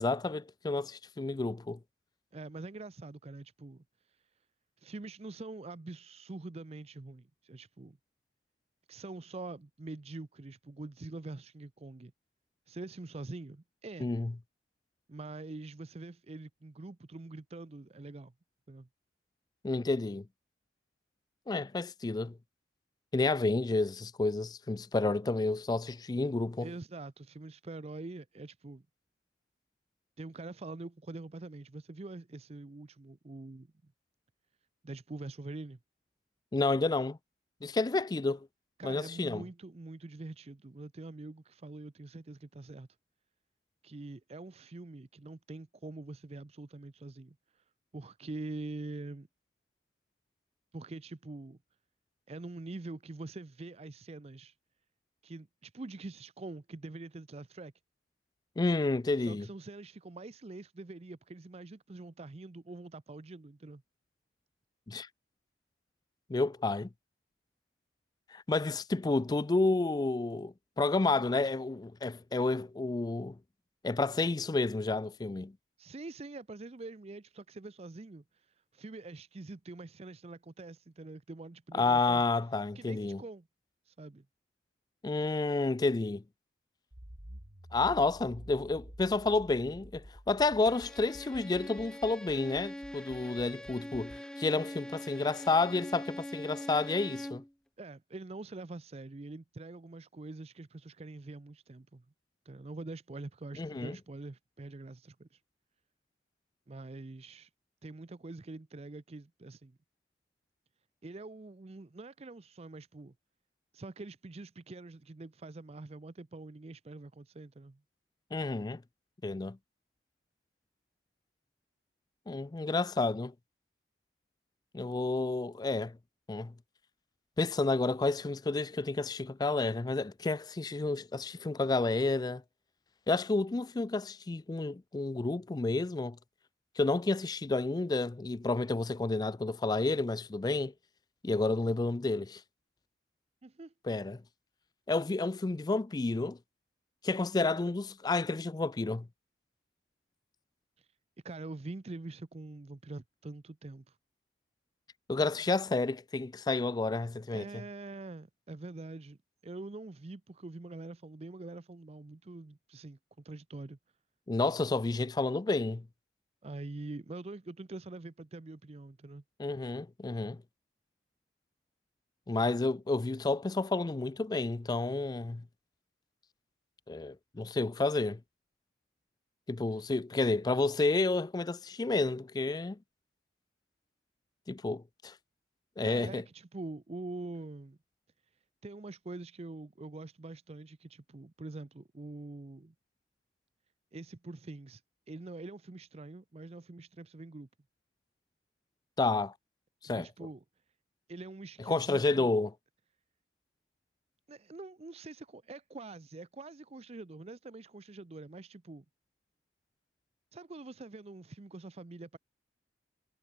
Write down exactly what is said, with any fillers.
Exatamente porque eu não assisto filme em grupo. É, mas é engraçado, cara. É tipo. Filmes que não são absurdamente ruins. É tipo. Que são só medíocres, tipo Godzilla versus King Kong. Você vê esse filme sozinho? É. Hum. Mas você vê ele em grupo, todo mundo gritando, é legal. Entendeu? Não entendi. É, faz sentido. Que nem Avengers, essas coisas. Filme de super-herói também, eu só assisti em grupo. Exato, o filme de super-herói é tipo. Tem um cara falando e eu concordei completamente. Você viu esse último, o Deadpool versus Wolverine? Não, ainda não. Diz que é divertido. Cara, mas não assisti, é não. muito, muito divertido. Eu tenho um amigo que falou e eu tenho certeza que ele tá certo. Que é um filme que não tem como você ver absolutamente sozinho. Porque... Porque, tipo... É num nível que você vê as cenas que... Tipo o de Sitcom, que deveria ter title track. Hum, entendi. Só que são cenas que ficam mais silêncio que deveria, porque eles imaginam que vocês vão estar rindo ou vão estar aplaudindo, entendeu? Meu pai. Mas isso, tipo, tudo programado, né? É, o- é, é, o, o- é pra ser isso mesmo já no filme. Sim, sim, é pra ser isso mesmo. E é, tipo, só que você vê sozinho, o filme é esquisito, tem umas cenas que não acontecem, entendeu? Que demora, tipo, demora um tempo. Ah, tá, Que nem entendi. sitcom, sabe? Hum, entendi. Ah, nossa, eu- eu- o pessoal falou bem. Até agora, os três filmes dele, todo mundo falou bem, né? Tipo, do Deadpool, tipo, que ele é um filme pra ser engraçado e ele sabe que é pra ser engraçado e é isso. É, ele não se leva a sério e ele entrega algumas coisas que as pessoas querem ver há muito tempo. Entendeu? Não vou dar spoiler, porque eu acho que dando Uhum. spoiler perde a graça dessas coisas. Mas tem muita coisa que ele entrega que, assim. Ele é o. um- não é que ele é um sonho, mas, tipo. São aqueles pedidos pequenos que o nego faz a Marvel há mó tempão e ninguém espera que vai acontecer, entendeu? Uhum. Entendo. Hum, engraçado. Eu vou. É. Hum. Pensando agora quais filmes que eu, deixo, que eu tenho que assistir com a galera. Mas é porque assistir, assistir filme com a galera. Eu acho que o último filme que eu assisti com, com um grupo mesmo, que eu não tinha assistido ainda, e provavelmente eu vou ser condenado quando eu falar ele, mas tudo bem. E agora eu não lembro o nome dele. Pera. É, o vi- é um filme de vampiro, que é considerado um dos. Ah, Entrevista com o Vampiro. E, cara, eu vi entrevista com um vampiro há tanto tempo. Eu quero assistir a série que, tem, que saiu agora recentemente. É. É verdade. Eu não vi porque eu vi uma galera falando bem e uma galera falando mal. Muito, assim, contraditório. Nossa, eu só vi gente falando bem. Aí. Mas eu tô, eu tô interessado a ver pra ter a minha opinião, entendeu? Uhum, uhum. Mas eu, eu vi só o pessoal falando muito bem, então não sei o que fazer. Tipo, se, quer dizer, pra você eu recomendo assistir mesmo, porque, tipo, É, é que, tipo, o. Tem umas coisas que eu, eu gosto bastante, que, tipo, por exemplo, o. Esse Poor Things. Ele, não, ele é um filme estranho, mas não é um filme estranho pra você ver em grupo. tá, Porque, certo. tipo, ele é um É esquisito. constrangedor. Né, Não, não sei se é, co- é quase, é quase constrangedor. Não é exatamente constrangedor, é mais tipo. Sabe quando você tá vendo um filme com a sua família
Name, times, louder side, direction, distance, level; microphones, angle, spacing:
voice 1, 0.0-1.8 14.0-14.3 19.6-20.3 21.5-22.4 23.1-26.7 36.5-37.2 37.6-38.5 38.8-39.4 58.6-59.5 64.9-65.1 66.3-66.9 68.3-73.4 73.8-75.5 81.7-83.2 85.0-86.2 87.7-97.4 103.6-104.0 118.3-118.8 119.2-119.6 122.3-123.3 124.7-126.0 126.3-126.5 127.4-132.4 133.1-136.2 136.8-140.7 141.2-142.4 143.9-144.2 144.9-146.4 147.0-149.1 155.1-157.4 164.3-165.8 169.4-170.4 172.3-175.4 176.9-178.2 179.5-182.8 184.5-185.1 185.8-186.2 199.0-199.3 199.8-200.1 201.7-202.5, left 3 dB, 20° left, 0.3 m, -30 dB
voice 2, 2.3-4.3 4.8-8.0 8.9-12.1 12.7-14.1 15.1-18.3 18.7-18.9 26.6-28.8 30.2-33.9 34.8-35.8 38.8-42.9 43.8-47.6 47.9-49.3 50.7-51.6 52.3-54.6 55.2-57.7 59.2-63.8 75.8-82.2 82.7-83.5 83.8-84.3 97.8-102.0 102.4-105.4 106.7-107.5 107.8-109.8 111.0-113.1 113.7-117.8 143.4-143.7 150.8-150.9 151.2-154.0 157.3-163.0 163.2-163.8 166.4-169.2 179.7-179.9 185.8-187.8 188.3-192.7 193.9-197.5 199.9-200.4 201.1-202.3 204.3-208.8 210.3-212.2, right 2 dB, 35° right, 0.5 m, -45 dB
Accelerating revving vroom, 86.9-94.2, equal, 55° right, 3.5 m, -50 dB
Bowed string instrument, 90.6-97.5, equal, 5° left, 0.7 m, -44 dB
head